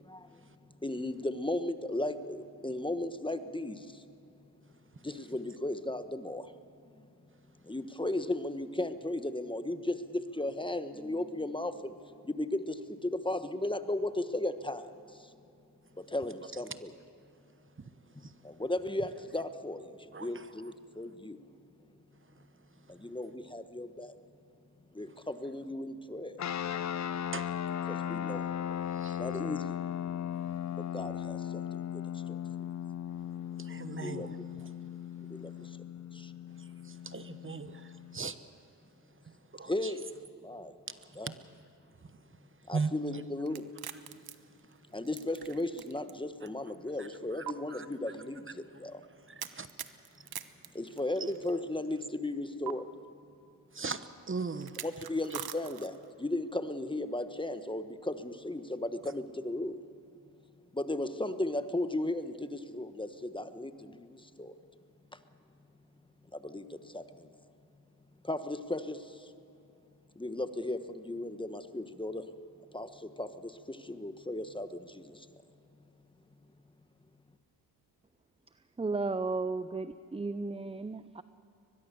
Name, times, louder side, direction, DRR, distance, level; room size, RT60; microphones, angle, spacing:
voice 1, 0.0-0.4 0.8-4.0 5.0-6.5 6.9-7.1 7.6-15.3 15.9-16.9 18.4-21.4 22.9-24.2 24.9-26.4 27.9-28.5 29.2-29.8 30.8-32.4 34.0-34.7 35.3-35.8 36.1-36.3 39.6-40.7 41.1-41.3 42.7-43.7 44.9-49.0 50.7-52.9 54.8-59.8 60.7-64.5 65.1-65.2 66.3-67.3 68.2-69.3 70.1-72.3 72.7-75.3, left 1 dB, 10° left, 10 dB, 1.3 m, -36 dB
voice 2, 20.1-20.4 27.3-27.5 28.9-29.2 33.6-34.4 36.9-38.3 39.5-39.9 40.9-41.0 41.3-41.4 42.7-42.9 47.0-47.1 47.4-47.9 49.3-49.7 51.2-51.3 53.7-54.0 54.3-54.8, right 4 dB, 30° right, 12 dB, 1.1 m, -38 dB
sound 1, 26.4-38.2, left 9 dB, 45° left, 0.7 m, -37 dB
sound 2, 43.5-46.1 46.5-46.6 47.5-47.6 49.4-51.5 52.7-52.8 54.6-56.1, right 10 dB, 65° right, 1.1 m, -43 dB
voice 3, 78.5-81.2, right 3 dB, 15° right, 13 dB, 0.6 m, -34 dB
23.0 x 21.0 x 6.9 m, 2.7 s
cardioid pair, 65°, 40 cm